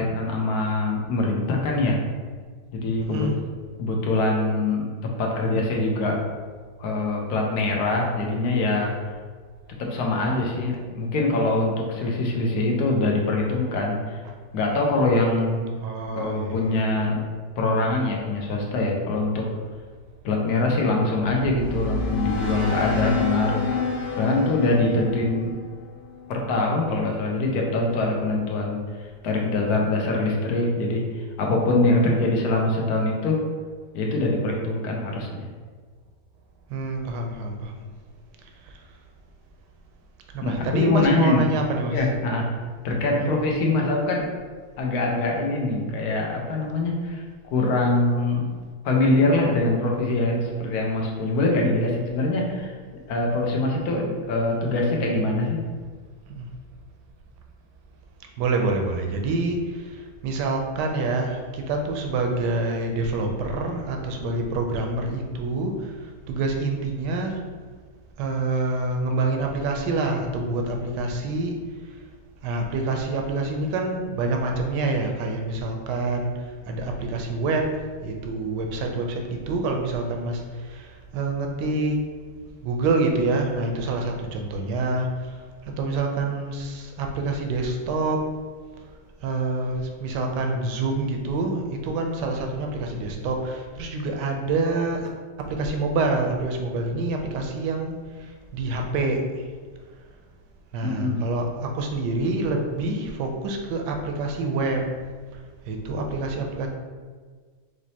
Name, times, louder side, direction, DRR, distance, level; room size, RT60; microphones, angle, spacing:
voice 1, 0.0-2.0 2.7-3.3 3.8-6.2 6.8-8.9 9.8-14.2 14.5-15.7 16.2-17.2 17.6-19.4 20.2-23.7 24.2-25.5 26.3-28.8 29.2-33.4 33.9-35.4 40.4-41.4 41.9-42.6 42.8-44.3 44.8-47.2 47.5-48.5 48.8-52.7 53.1-55.6 100.8-101.2, left 2 dB, 65° left, 0 dB, 1.2 m, -23 dB
voice 2, 3.0-3.4 15.8-16.7 36.7-37.7 40.3-42.0 43.1-43.3 56.3-56.5 58.4-65.9 66.3-67.4 68.2-71.6 72.4-76.3 76.7-82.0 82.6-85.4 85.8-88.2 89.2-95.1 95.4-97.9 98.5-99.2 100.7-104.8 105.7-106.7, right 2 dB, 80° right, 3 dB, 1.2 m, -26 dB
sound 1, 21.2-26.4, left 4 dB, 85° left, 1.3 m, -29 dB
5.2 x 3.2 x 2.8 m, 1.5 s
omnidirectional pair, 1.9 m